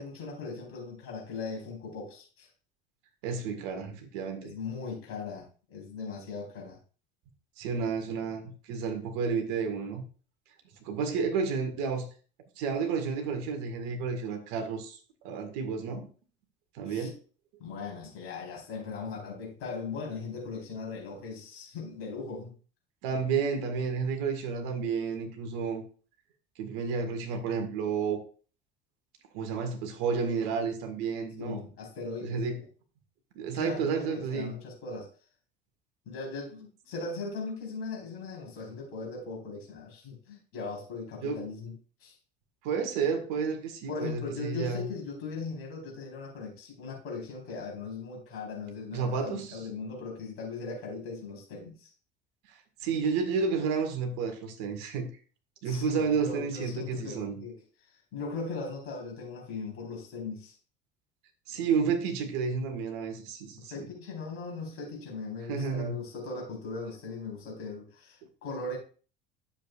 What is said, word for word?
mucho una colección, pero es muy cara, que es la de Funko Pops. Es muy cara, efectivamente. Es muy cara, es demasiado cara. Sí, una, es una que sale un poco del límite de uno, ¿no? Funko Pops, que hay colecciones, digamos, si hablamos de colecciones de colecciones, hay gente que colecciona carros antiguos, ¿no? También. Bueno, es que ya, ya empezamos a hablar de carros. Bueno, hay gente que colecciona relojes de lujo. También, también, hay gente que colecciona también, incluso, que pueden llegar a coleccionar, por ejemplo, ¿cómo se llama esto? Pues joyas, minerales también, ¿no? Asteroides. Gente... Exacto, exacto, exacto, sí. Muchas cosas. Ya, ya, será, será también que es una, es una demostración de poder de poder coleccionar, llevados por el capitalismo. Yo... Puede ser, puede ser que sí. Por ejemplo, yo, yo sé que si yo tuviera dinero, yo tendría una colección, una colección que, a ver, no es muy cara, no es de ¿zapatos? Del mundo, pero que sí tal vez sería carita, y son los tenis. Sí, yo, yo, yo creo que es una demostración de poder los tenis. Yo justamente los tenis siento que sí son. Yo creo que lo has notado, yo tengo una afición por los tenis. Sí, un fetiche que le dicen también a veces, sí. sí fetiche, sí. no, no, no es fetiche, me, me, gusta, me gusta toda la cultura de los tenis, me gusta tener colores.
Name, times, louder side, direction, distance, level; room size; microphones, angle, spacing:
voice 1, 0.0-2.5 4.4-6.8 16.9-17.1 17.6-22.5 31.4-32.4 33.5-35.1 36.1-42.1 43.9-51.9 55.6-57.6 57.9-60.5 63.7-68.8, left 4 dB, 50° left, 4.3 m, -39 dB
voice 2, 3.2-4.5 7.6-10.0 10.8-12.1 12.6-15.0 15.2-16.1 16.8-17.2 23.0-25.8 26.6-28.2 29.3-31.6 32.2-32.6 33.4-34.5 41.2-41.5 42.6-44.9 48.9-49.6 52.8-55.1 55.6-57.4 61.5-63.7 65.5-66.0, right 5 dB, 55° right, 1.8 m, -31 dB
10.0 x 7.3 x 2.5 m
figure-of-eight pair, 65°, 29 cm